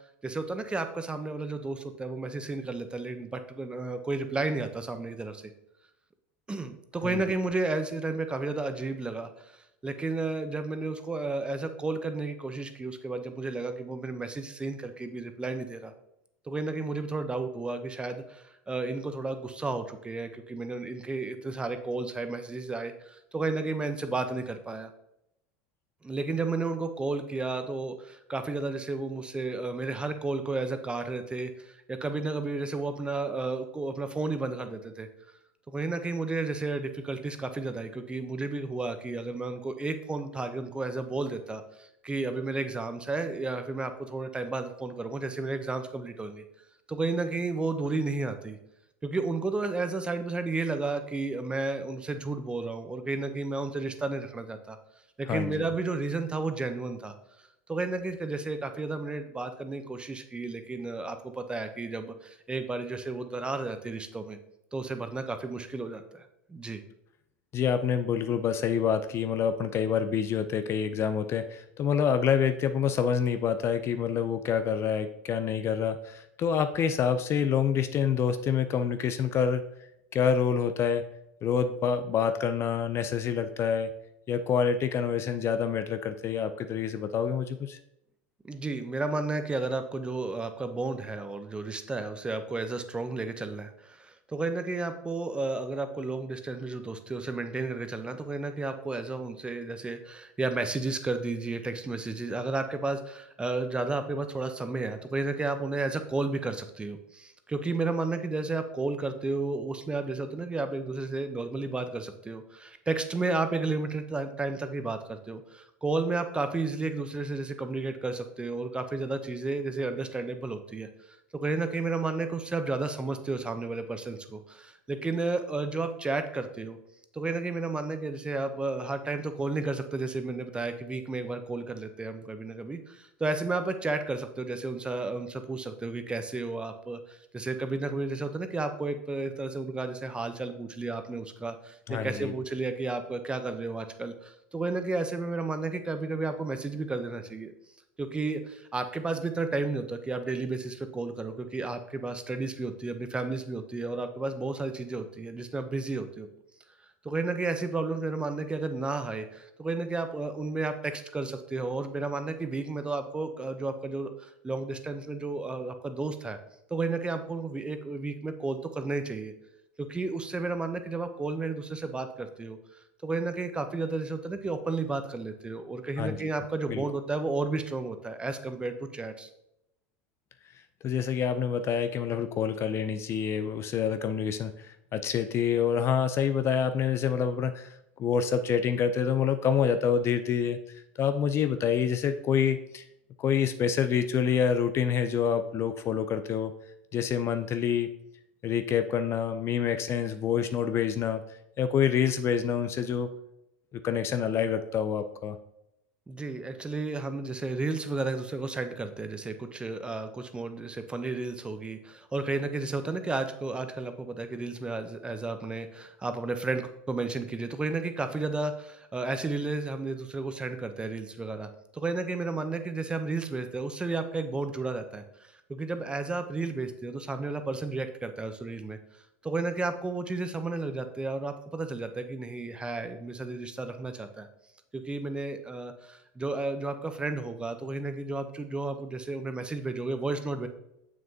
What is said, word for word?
जैसे होता है ना कि आपका सामने वाला जो दोस्त होता है वो मैसेज सीन कर लेता है, लेकिन बट अ, कोई रिप्लाई नहीं आता सामने की तरफ से। तो कहीं न कहीं जी। मुझे ऐसे टाइम पे काफ़ी ज़्यादा अजीब लगा। लेकिन अ, जब मैंने उसको अ, एज़ अ कॉल करने की कोशिश की, उसके बाद जब मुझे लगा कि वो मेरे मैसेज सीन करके भी रिप्लाई नहीं दे रहा, तो कहीं न कहीं मुझे भी थोड़ा डाउट हुआ कि शायद अ, इनको थोड़ा गुस्सा हो चुके हैं, क्योंकि मैंने इनके इतने सारे कॉल्स आए, मैसेजेस आए, तो कहीं न कहीं मैं इनसे बात नहीं कर पाया। लेकिन जब मैंने उनको कॉल किया तो काफ़ी ज़्यादा जैसे वो मुझसे अ, मेरे हर कॉल को एज़ अ काट रहे थे, या कभी ना कभी जैसे वो अपना अ, को अपना फ़ोन ही बंद कर देते थे। तो कहीं न कहीं मुझे जैसे डिफ़िकल्टीज़ काफ़ी ज़्यादा आई, क्योंकि मुझे भी हुआ कि अगर मैं उनको एक फ़ोन उठा के उनको एज़ अ बोल देता कि अभी मेरे एग्ज़ाम्स है, या फिर मैं आपको थोड़े टाइम बाद फ़ोन करूँगा जैसे मेरे एग्ज़ाम्स कंप्लीट होंगे। तो कहीं न कहीं वो दूरी नहीं आती, क्योंकि उनको तो as a side by side ये लगा कि मैं उनसे झूठ बोल रहा हूँ, और कहीं न कहीं मैं उनसे रिश्ता नहीं रखना चाहता। हाँ लेकिन मेरा जी। भी जो रीज़न था वो जेन्युइन था। तो कहीं न कहीं जैसे काफ़ी ज़्यादा मैंने बात करने की कोशिश की, लेकिन अ, आपको पता है कि जब एक बारी जैसे वो दरार आ जाती है रिश्तों में, तो उसे भरना काफ़ी मुश्किल हो जाता है। जी। जी, आपने बिल्कुल बस सही बात की, मतलब अपन कई बार बिज़ी होते हैं, कई एग्ज़ाम होते हैं, तो मतलब अगला व्यक्ति अपन को समझ नहीं पाता है कि मतलब वो क्या कर रहा है, क्या नहीं कर रहा। तो आपके हिसाब से लॉन्ग डिस्टेंस दोस्ती में कम्युनिकेशन का क्या रोल होता है? रोज़ बा बात करना नेसेसरी लगता है, या क्वालिटी कन्वर्सेशन ज़्यादा मैटर करते हैं? आपके तरीके से बताओगे मुझे कुछ? जी, मेरा मानना है कि अगर आपको जो आपका बॉन्ड है और जो रिश्ता है, उसे आपको एज़ अ स्ट्रॉन्ग लेके चलना है, तो कहीं न कहीं आपको अ, अगर आपको लॉन्ग डिस्टेंस में जो दोस्ती है उसे मेंटेन करके चलना है, तो कहीं न कहीं आपको एज़ अ उनसे जैसे या मैसेजेस कर दीजिए, टेक्स्ट मैसेजेस। अगर आपके पास अ, ज़्यादा आपके पास थोड़ा समय है, तो कहीं न कहीं आप उन्हें एज़ अ कॉल भी कर सकते हो। क्योंकि मेरा मानना है कि जैसे आप कॉल करते हो, उसमें आप जैसे होता है ना कि आप एक-दूसरे से नॉर्मली बात कर सकते हो। टेक्स्ट में आप एक लिमिटेड टाइ टाइम तक ही बात करते हो। कॉल में आप काफ़ी ईज़िली एक-दूसरे से जैसे कम्युनिकेट कर सकते हो, और काफ़ी ज़्यादा चीज़ें जैसे अंडरस्टैंडेबल होती है। तो कहीं न कहीं मेरा मानना है कि उससे आप ज़्यादा समझते हो सामने वाले पर्सन्स को। लेकिन अ, जो आप चैट करते हो, तो कहीं न कहीं मेरा मानना है कि जैसे आप अ, हर टाइम तो कॉल नहीं कर सकते, जैसे मैंने बताया कि वीक में एक बार कॉल कर लेते हैं हम कभी ना कभी। तो ऐसे में आप चैट कर सकते हो, जैसे उनसे उनसे पूछ सकते हो कि कैसे हो आप? जैसे कभी ना कभी जैसे होता है ना कि आपको एक एक तरह से उनका जैसे हाल-चाल पूछ लिया आपने उसका, या हाँ कैसे जी। पूछ लिया कि आप क्या कर रहे हो आजकल? तो कहीं न कहीं ऐसे में मेरा मानना है कि कभी-कभी आपको मैसेज भी कर देना चाहिए। क्योंकि आपके पास भी इतना टाइम नहीं होता कि आप डेली बेसिस पे कॉल करो, क्योंकि आपके पास स्टडीज़ भी होती है, अपनी फैमिलीज़ भी होती है, और आपके पास बहुत सारी चीज़ें होती हैं जिसमें आप बिज़ी होते हो। तो कहीं न कहीं ऐसी प्रॉब्लम मेरा मानना है कि अगर ना आए, तो कहीं न कहीं आप अ, उनमें आप टेक्स्ट कर सकते हो, और मेरा मानना है कि वीक में तो आपको क जो आपका जो लॉन्ग डिस्टेंस में जो अ, आपका दोस्त है, तो कहीं न कहीं आपको उनको वी एक वीक में कॉल तो करना ही चाहिए। क्योंकि उससे मेरा मानना है कि जब आप कॉल में एक-दूसरे से बात करते हो, तो कहीं न कहीं काफ़ी ज़्यादा जैसे होता है ना कि ओपनली बात कर लेते हो, और कहीं हाँ न जी, कहीं आपका जो बॉन्ड बिल्कुल। होता है वो और भी स्ट्रॉन्ग होता है एज़ कम्पेयर टू चैट्स। तो जैसे कि आपने बताया कि मतलब फिर कॉल कर लेनी चाहिए, उससे ज़्यादा कम्युनिकेशन अच्छी रहती है, और हाँ, सही बताया आपने, जैसे मतलब अपना व्हाट्सएप चैटिंग करते हैं तो मतलब कम हो जाता है वो धीरे-धीरे। तो आप मुझे ये बताइए, जैसे कोई कोई स्पेशल रिचुअल या रूटीन है जो आप लोग फॉलो करते हो? जैसे मंथली रिकैप करना, मीम एक्सचेंज, वॉइस नोट भेजना, या कोई रील्स भेजना उनसे, जो कनेक्शन अलाइव रखता हो आपका? जी, एक्चुअली हम जैसे रील्स वगैरह एक-दूसरे को सेंड करते हैं, जैसे कुछ अ, कुछ मोड जैसे फ़नी रील्स होगी, और कहीं न कहीं जैसे होता है ना कि आज को आजकल आपको पता है कि रील्स में आज एज़ अ अपने आप अपने फ्रेंड को मेंशन कीजिए, तो कहीं न कहीं काफ़ी ज़्यादा अ, ऐसी रीलें हम एक-दूसरे को सेंड करते हैं रील्स वगैरह। तो कहीं न कहीं मेरा मानना है कि जैसे हम रील्स भेजते हैं, उससे भी आपका एक बॉन्ड जुड़ा रहता है। क्योंकि जब एज़ अ आप रील भेजते हो, तो सामने वाला पर्सन रिएक्ट करता है उस रील में। तो कहीं न कहीं आपको वो चीज़ें समझने लग जाते हैं, और आपको पता चल जाता है कि नहीं है, मेरे साथ ये रिश्ता रखना चाहता है। क्योंकि मैंने अ जो अ, जो आपका फ्रेंड होगा, तो कहीं न कहीं जो आप जो जो आप जैसे उन्हें मैसेज भेजोगे, वॉइस नोट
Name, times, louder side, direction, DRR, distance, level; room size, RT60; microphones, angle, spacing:
voice 1, 0.2-5.4 6.5-15.9 16.5-24.9 26.0-35.1 35.7-46.4 46.9-48.6 49.0-54.8 55.2-57.1 57.7-64.4 64.7-66.8 88.4-120.9 121.3-126.8 127.1-147.5 148.0-156.3 157.0-166.4 166.7-169.3 169.8-172.6 173.0-179.3 206.1-228.8 229.2-234.3 234.7-240.5, right 3 dB, 15° right, 8 dB, 0.7 m, -32 dB
voice 2, 55.3-55.6 67.5-79.6 80.1-81.0 81.4-83.9 84.3-87.8 141.9-142.3 176.0-176.3 176.7-176.8 180.8-192.8 193.2-196.5 196.9-197.9 198.4-201.2 201.6-203.1 203.8-205.4, left 7 dB, 40° left, 10 dB, 0.5 m, -27 dB
7.0 x 6.2 x 2.8 m, 0.83 s
hypercardioid pair, 85°, 7 cm